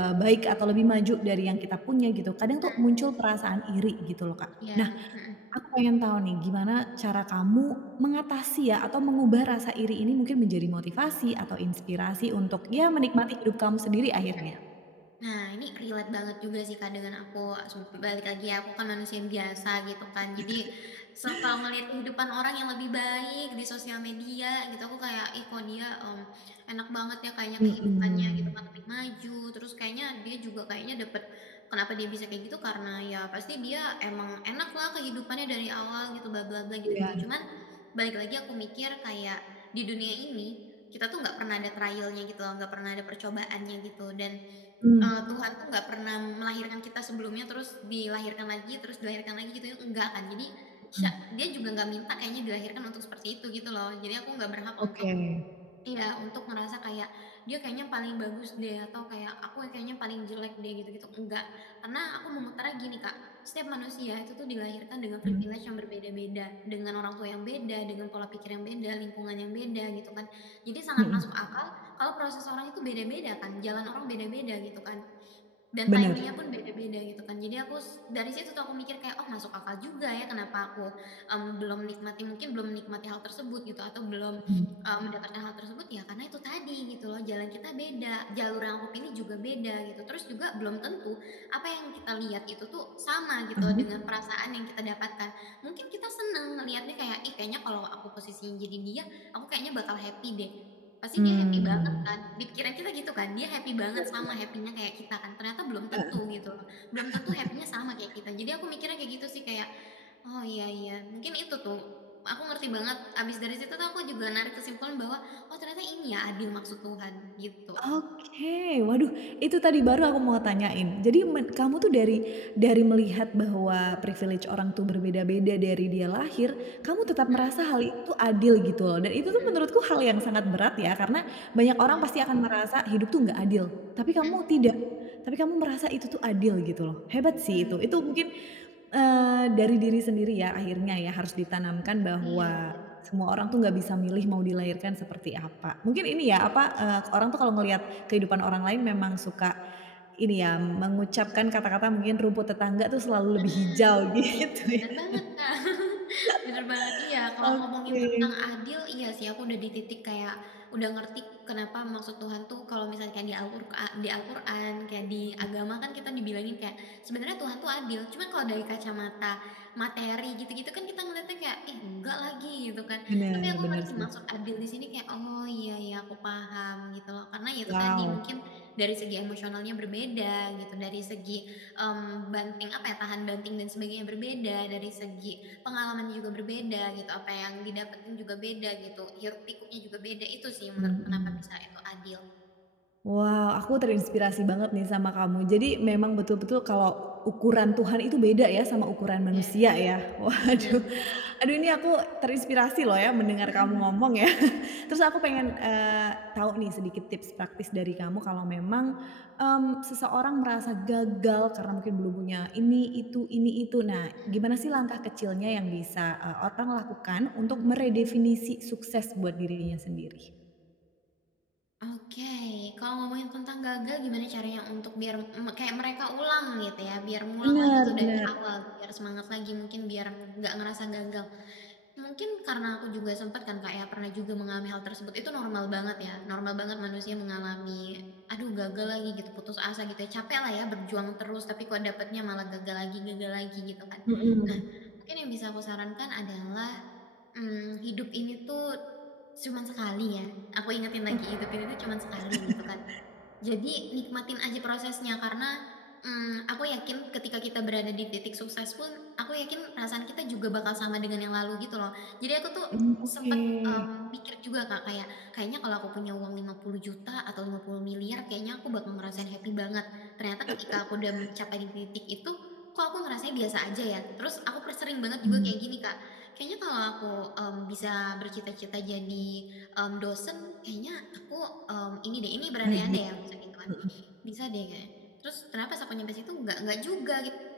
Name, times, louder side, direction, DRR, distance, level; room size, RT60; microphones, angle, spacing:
voice 1, 0.0-1.6 1.9-4.5 4.8-5.1 5.5-14.6 21.3-21.5 27.6-28.5 36.8-37.2 44.8-45.1 51.0-51.1 54.8-55.4 65.2-65.5 71.0-71.2 75.9-76.1 84.5-84.7 93.6-93.8 101.2-102.1 103.9-104.1 105.9-106.1 107.0-107.2 117.8-118.0 118.3-133.7 134.0-134.7 135.3-142.7 143.1-154.8 155.1-155.2 156.3-156.4 156.8-157.1 157.4-157.6 157.9-158.3 173.1-174.1 177.7-178.2 190.8-191.4 193.0-196.9 197.4-206.9 207.4-220.1 227.4-228.3 244.1-244.6 251.1-251.2 252.3-252.6 252.9-253.0 262.7-263.0 263.2-263.8 275.2-275.5 282.6-283.0 283.7-283.9, right 2 dB, 40° right, 11 dB, 0.6 m, -26 dB
voice 2, 4.6-5.4 12.7-12.8 15.2-37.5 37.9-40.6 40.9-44.7 45.0-50.6 50.9-55.1 55.8-63.2 63.5-71.7 72.0-75.4 75.7-100.5 101.0-111.9 112.2-117.8 127.3-127.6 129.4-129.6 131.9-132.1 134.2-134.4 137.5-137.8 142.2-142.9 153.4-154.4 154.7-192.2 199.3-199.6 200.5-200.9 203.4-203.8 214.2-214.4 221.8-238.0 238.3-244.6 245.1-246.8 247.3-248.8 249.4-252.8 253.4-255.6 256.0-262.7 263.1-272.4 272.7-281.0 281.3-283.2 283.5-284.9 285.2-287.3, left 3 dB, 75° left, 7 dB, 1.5 m, -36 dB
sound 1, 250.7-254.8, right 1 dB, 20° right, 2.1 m, -46 dB
27.5 x 25.0 x 7.5 m, 2.7 s
head